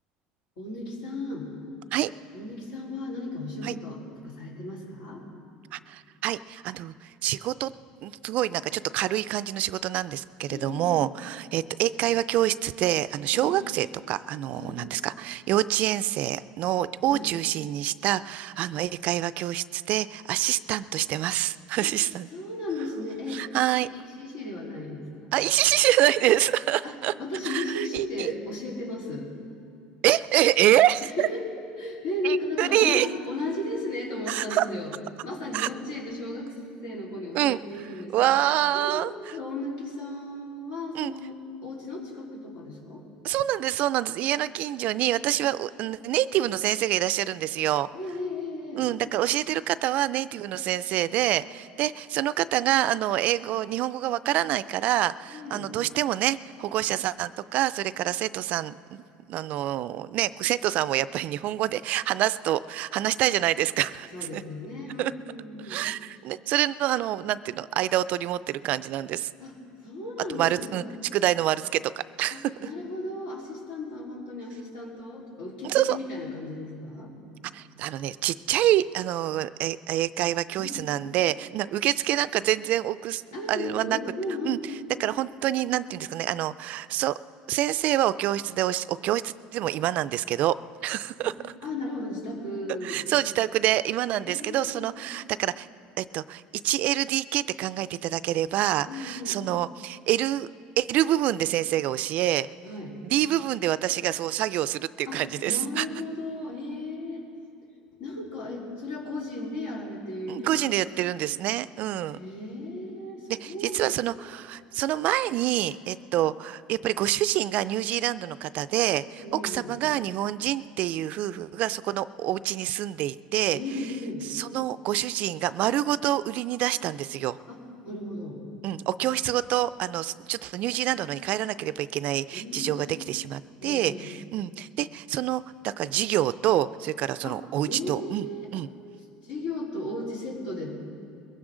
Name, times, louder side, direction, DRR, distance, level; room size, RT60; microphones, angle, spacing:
voice 1, 0.6-1.5 2.3-5.2 10.5-11.1 13.3-13.5 14.5-14.8 17.1-17.3 21.8-21.9 22.3-23.4 23.9-25.3 26.8-26.9 27.2-29.3 31.0-31.5 31.8-34.9 35.2-36.5 36.8-38.4 38.7-43.0 47.9-48.9 55.3-55.7 64.1-65.8 69.4-69.6 69.8-71.0 72.3-77.1 80.5-80.9 83.3-84.8 91.6-93.0 94.1-95.1 98.8-99.4 102.6-103.0 105.1-107.2 108.0-110.7 112.1-113.9 119.1-119.7 123.5-124.3 127.5-128.4 132.3-133.0 133.6-134.1 137.2-137.4 137.7-138.6 139.2-140.7, left 1 dB, 85° left, -4 dB, 4.0 m, -35 dB
voice 2, 5.7-7.7 8.0-22.3 23.3-23.9 25.3-27.1 27.4-28.3 30.0-31.3 32.2-33.1 34.3-34.7 35.5-35.7 37.3-37.6 38.1-39.1 40.9-41.1 43.2-47.9 48.8-64.4 65.0-65.1 65.6-69.3 70.4-70.8 71.1-71.9 72.2-72.5 75.6-76.0 77.5-83.2 83.5-84.0 84.4-84.6 85.0-87.1 87.5-90.5 90.8-91.3 92.8-95.7 96.0-100.5 100.8-102.5 103.0-105.9 110.3-112.2 113.3-123.6 124.3-127.4 128.6-138.3 138.5-138.7, right 13 dB, 55° right, 16 dB, 0.3 m, -26 dB
22.0 x 15.5 x 3.8 m, 2.5 s
cardioid pair, 125°, 3 cm